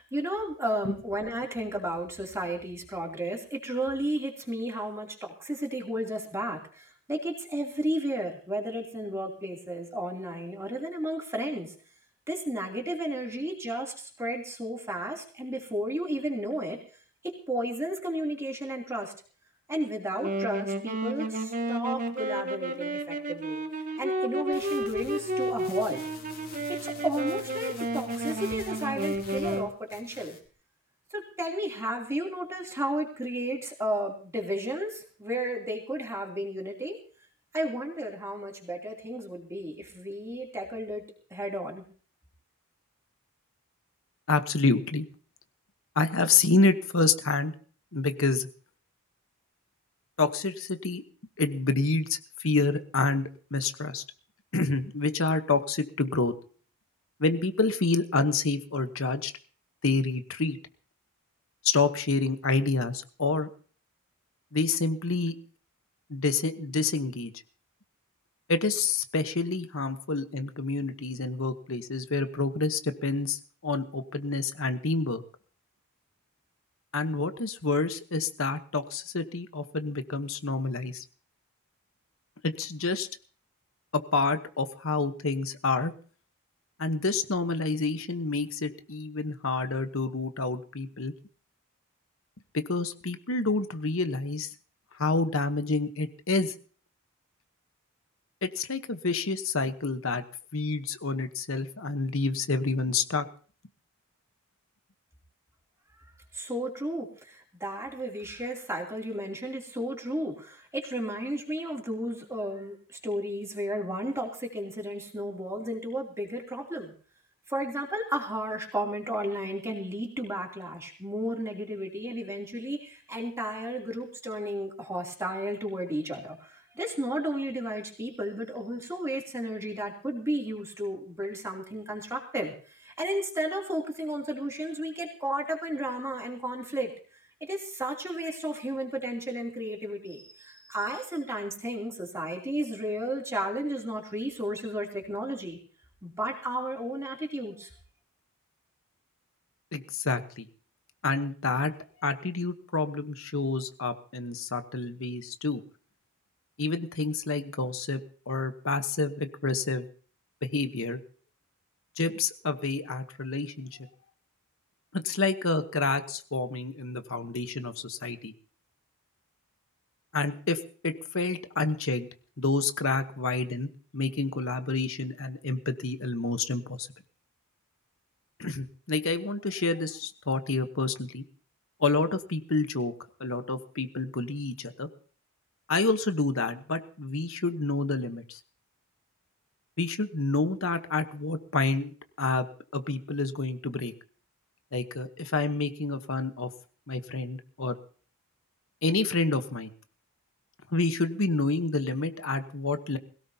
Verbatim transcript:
You know, um, when I think about society's progress, it really hits me how much toxicity holds us back. Like it's everywhere, whether it's in workplaces, online, or even among friends. This negative energy just spreads so fast, and before you even know it, it poisons communication and trust. And without trust, people stop collaborating effectively, and innovation brings to a halt. It's almost like toxicity is a silent killer of potential. So tell me, have you noticed how it creates uh, divisions where they could have been unity? I wonder how much better things would be if we tackled it head on. Absolutely. I have seen it firsthand because toxicity it breeds fear and mistrust, which are toxic to growth. When people feel unsafe or judged, they retreat, stop sharing ideas, or they simply dis- disengage. It is especially harmful in communities and workplaces where progress depends on openness and teamwork. And what is worse is that toxicity often becomes normalized. It's just a part of how things are, and this normalization makes it even harder to root out people because people don't realize how damaging it is. It's like a vicious cycle that feeds on itself and leaves everyone stuck. So true. That vicious cycle you mentioned is so true. It reminds me of those um, stories where one toxic incident snowballs into a bigger problem. For example, a harsh comment online can lead to backlash, more negativity, and eventually entire groups turning hostile toward each other. This not only divides people but also wastes energy that could be used to build something constructive. And instead of focusing on solutions, we get caught up in drama and conflict. It is such a waste of human potential and creativity. I sometimes think society's real challenge is not resources or technology, but our own attitudes. Exactly. And that attitude problem shows up in subtle ways too. Even things like gossip or passive aggressive behavior chips away at relationship. It's like a cracks forming in the foundation of society. And if it felt unchecked, those cracks widen, making collaboration and empathy almost impossible. Like I want to share this thought here personally. A lot of people joke, a lot of people bully each other. I also do that, but we should know the limits. We should know that at what point uh, a people is going to break. Like uh, if I'm making a fun of my friend or any friend of mine, we should be knowing the limit at what limit.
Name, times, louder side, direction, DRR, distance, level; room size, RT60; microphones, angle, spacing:
voice 1, 0.0-11.7 12.3-16.8 17.2-19.1 19.7-23.6 24.0-26.0 26.8-30.4 31.1-37.0 37.5-41.0 41.3-41.8 106.3-116.9 117.5-136.9 137.4-145.6 146.0-147.7, right 1 dB, 15° right, 0 dB, 3.0 m, -33 dB
Wind instrument woodwind instrument, 20.2-29.7, right 1 dB, 35° right, 1.1 m, -32 dB
sound 1, 24.5-29.6 29.9-30.5, left 3 dB, 45° left, 2.8 m, -47 dB
voice 2, 44.3-45.1 46.0-47.5 47.9-48.5 50.2-51.0 51.4-54.0 54.5-56.3 57.2-59.3 59.8-60.6 61.6-63.5 64.5-65.4 66.1-67.3 68.5-75.2 76.9-81.0 82.4-83.1 83.9-85.9 86.8-91.1 92.5-94.5 95.0-96.5 98.4-100.2 100.5-103.2 149.7-150.5 151.0-151.7 152.0-155.6 156.6-158.0 158.3-159.8 160.4-161.0 162.0-163.9 164.9-168.3 170.1-172.1 172.4-176.9 178.4-181.2 181.8-182.9 183.2-184.9 185.7-188.4 189.8-191.9 192.2-192.5 192.7-193.9 194.7-196.5 196.9-197.8 198.8-199.7 200.7-203.0, left 3 dB, 65° left, 10 dB, 1.1 m, -28 dB
21.5 x 17.0 x 2.8 m, 0.41 s
head